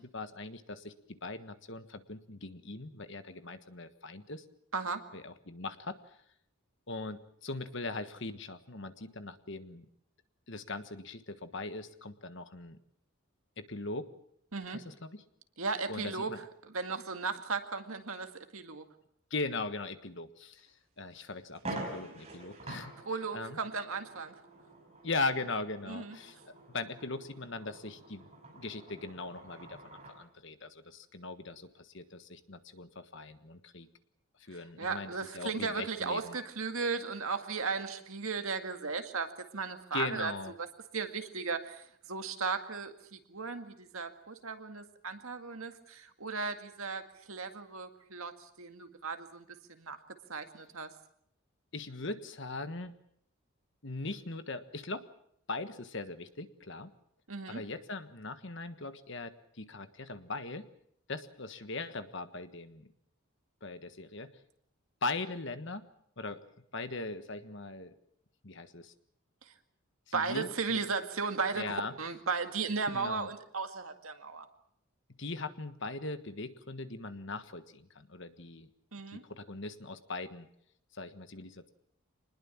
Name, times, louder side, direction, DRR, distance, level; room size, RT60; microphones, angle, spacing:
voice 1, 0.0-4.4 5.1-6.2 6.9-9.8 10.5-12.8 13.6-14.1 14.7-15.2 15.9-16.4 19.3-23.0 23.3-23.6 25.0-33.9 34.4-36.4 39.9-40.5 51.7-52.9 53.8-55.0 55.5-56.9 57.5-60.6 61.1-62.9 63.6-64.3 65.0-65.9 66.2-66.4 66.7-68.0 68.4-68.9 70.1-70.8 71.5-71.9 72.9-73.3 75.2-78.7 79.1-80.5 80.9-81.7, left 3 dB, 55° left, 10 dB, 1.4 m, -40 dB
voice 2, 4.7-5.0 14.5-14.8 15.6-16.3 16.7-18.9 23.0-24.4 25.9-26.2 34.8-40.3 40.9-50.0 50.3-50.9 57.3-57.6 69.4-69.5 70.1-74.5 78.9-79.2, right 4 dB, 70° right, 6 dB, 2.0 m, -36 dB
sound 1, 20.6-20.7 21.1-21.2 21.5-30.2, right 2 dB, 30° right, 6.1 m, -47 dB
25.0 x 20.5 x 7.3 m, 0.70 s
head